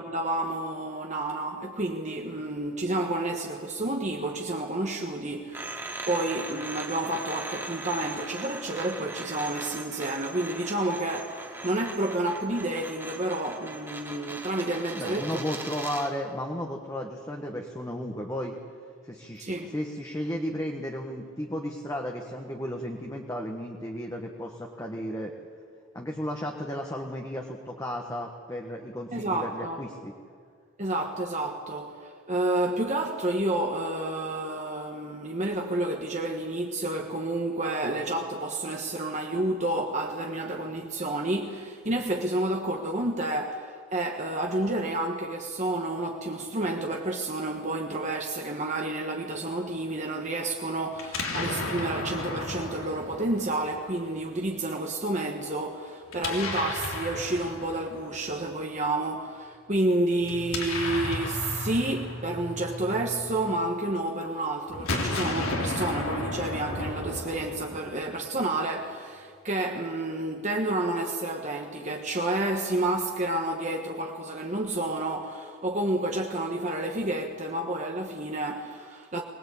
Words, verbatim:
andavamo nana e quindi mh, ci siamo connessi per questo motivo, ci siamo conosciuti, poi mh, abbiamo fatto qualche appuntamento eccetera eccetera e poi ci siamo messi insieme, quindi diciamo che non è proprio un'app di dating, però mh, tramite il mezzo uno può trovare, ma uno può trovare giustamente persone ovunque, poi se si, sì. se si sceglie di prendere un tipo di strada che sia anche quello sentimentale, niente vieta che possa accadere anche sulla chat della salumeria sotto casa per i consigli esatto. per gli acquisti. Esatto, esatto. Uh, più che altro io, uh, in merito a quello che dicevi all'inizio, che comunque le chat possono essere un aiuto a determinate condizioni, in effetti sono d'accordo con te e uh, aggiungerei anche che sono un ottimo strumento per persone un po' introverse che magari nella vita sono timide, non riescono ad esprimere al cento per cento il loro potenziale, quindi utilizzano questo mezzo per aiutarsi a uscire un po' dal guscio, se vogliamo. Quindi sì, per un certo verso, ma anche no per un altro, perché ci sono molte persone, come dicevi anche nella tua esperienza personale, che mh, tendono a non essere autentiche, cioè si mascherano dietro qualcosa che non sono o comunque cercano di fare le fighette, ma poi alla fine la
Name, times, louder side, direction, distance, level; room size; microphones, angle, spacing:
voice 1, 0.0-15.5 19.4-19.7 29.1-29.8 30.8-79.2, right 2 dB, 35° right, 1.4 m, -30 dB
sound 1, 5.5-16.2, right 2 dB, 10° right, 1.6 m, -39 dB
voice 2, 14.9-18.5 19.0-25.3 25.9-30.1, equal, 15° left, 1.5 m, -34 dB
Explosion, 51.0-54.0 56.1-58.3 60.2-63.6 64.7-68.1, left 2 dB, 90° left, 3.6 m, -33 dB
23.5 x 19.5 x 8.6 m
head